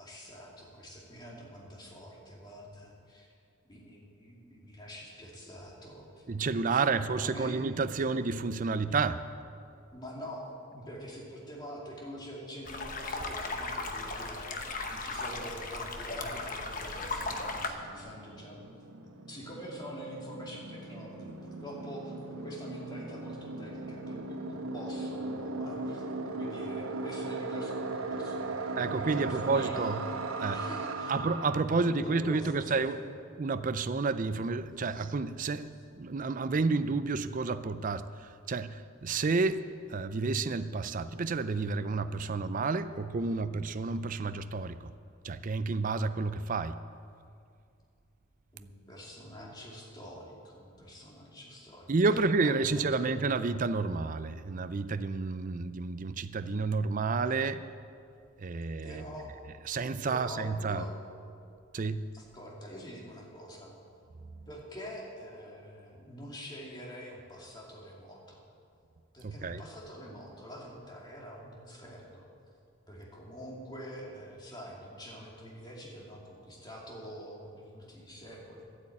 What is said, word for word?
passato, questa qui guarda quanta forte, guarda, mi, mi, mi lasci spiazzato. Il cellulare forse con limitazioni di funzionalità. Ma no, perché se portiamo la tecnologia recente siccome io sono nell'information technology, purtroppo questa mentalità molto tecnica, posso, quindi essere una ecco, quindi a proposito, eh, a, pro, a proposito di questo, visto che sei una persona di informazione, cioè, quindi se, avendo in dubbio su cosa portarti, cioè, se eh, vivessi nel passato, ti piacerebbe vivere come una persona normale o come una persona, un personaggio storico? Cioè, che è anche in base a quello che fai? Un personaggio storico, un personaggio storico. Io preferirei sinceramente una vita normale, una vita di un, di un, di un cittadino normale, eh, però, senza... Però, senza però, sì. Ascolta, io ti dico una cosa, perché eh, non sceglierei un passato remoto? Perché okay. Nel passato remoto la vita era un inferno, perché comunque, eh, sai, non c'erano i privilegi che abbiamo conquistato negli ultimi secoli,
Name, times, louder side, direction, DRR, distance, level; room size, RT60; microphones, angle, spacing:
voice 1, 0.0-3.3 3.7-6.3 6.7-8.1 9.9-14.5 14.9-18.6 19.3-29.9 30.5-31.2 31.7-33.1 48.5-51.9 52.4-53.0 58.8-59.3 60.1-60.9 62.1-63.8 64.5-68.4 69.1-72.3 72.9-78.7, equal, 20° left, -3 dB, 2.6 m, -45 dB
voice 2, 6.3-9.2 28.8-30.0 30.4-30.6 31.1-32.9 33.4-39.6 39.9-44.9 45.2-46.8 51.9-57.6 58.4-59.0 59.7-60.8 61.7-62.1 69.2-69.6, right 4 dB, 40° right, 12 dB, 0.5 m, -30 dB
sound 1, 12.7-17.7, left 3 dB, 40° left, 0.9 m, -36 dB
sound 2, 16.4-31.6, right 3 dB, 90° right, 1.1 m, -38 dB
12.0 x 8.2 x 8.6 m, 2.4 s
head